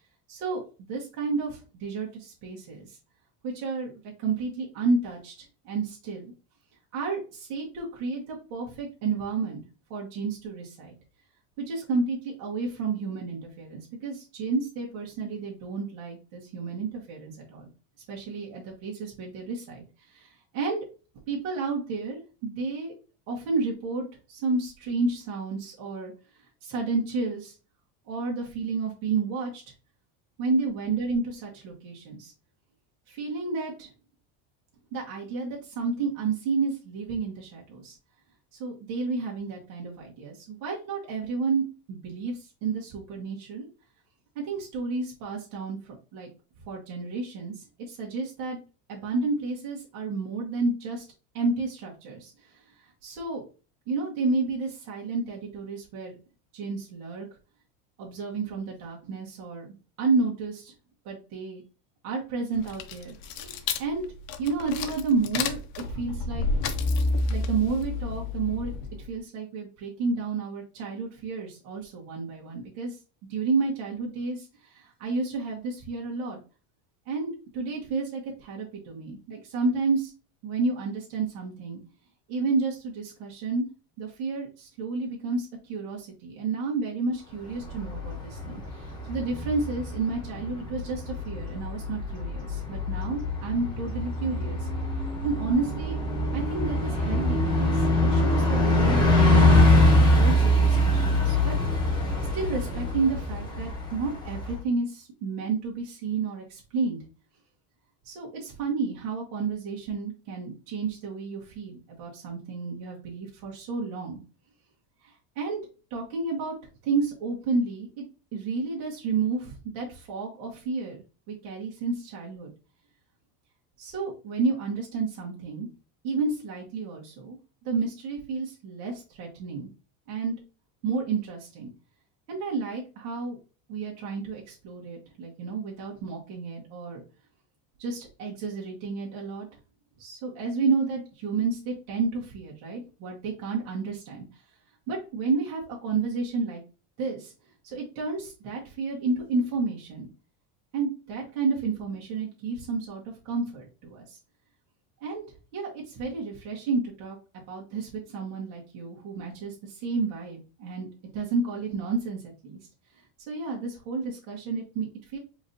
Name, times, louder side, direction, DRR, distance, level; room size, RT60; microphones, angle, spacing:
voice 1, 0.3-0.6 0.9-2.9 3.4-3.9 4.2-5.3 5.7-6.3 6.9-9.6 9.9-10.9 11.6-17.7 18.1-20.9 21.3-22.9 23.3-26.1 26.6-27.5 28.1-29.6 30.4-32.3 33.1-33.9 34.9-38.0 38.6-43.7 44.4-46.3 46.7-48.6 48.9-51.0 51.3-52.6 53.0-53.4 53.9-56.1 56.5-57.3 58.0-59.7 60.0-60.7 61.1-61.6 62.0-64.0 64.4-65.6 65.9-66.4 67.3-68.7 69.0-73.0 73.3-76.4 77.1-80.1 80.4-81.8 82.3-83.7 84.0-94.6 95.2-96.0 96.3-101.6 102.3-107.0 108.0-114.2 115.4-115.6 115.9-116.6 116.8-118.0 118.3-122.5 123.8-125.7 126.0-127.4 127.6-129.7 130.1-130.3 130.8-131.7 132.3-133.4 133.7-137.0 137.8-139.5 140.0-144.3 144.9-146.6 147.0-147.3 147.6-150.1 150.7-154.2 155.0-155.2 155.5-157.2 157.5-160.9 161.1-162.6 163.3-165.2, right 4 dB, 75° right, -3 dB, 1.8 m, -31 dB
sound 1, 62.5-69.1, left 3 dB, 55° left, 0.6 m, -30 dB
Bus, 87.5-104.6, left 1 dB, 10° left, 1.0 m, -24 dB
4.9 x 3.1 x 2.7 m, 0.33 s
cardioid pair, 160°, 44 cm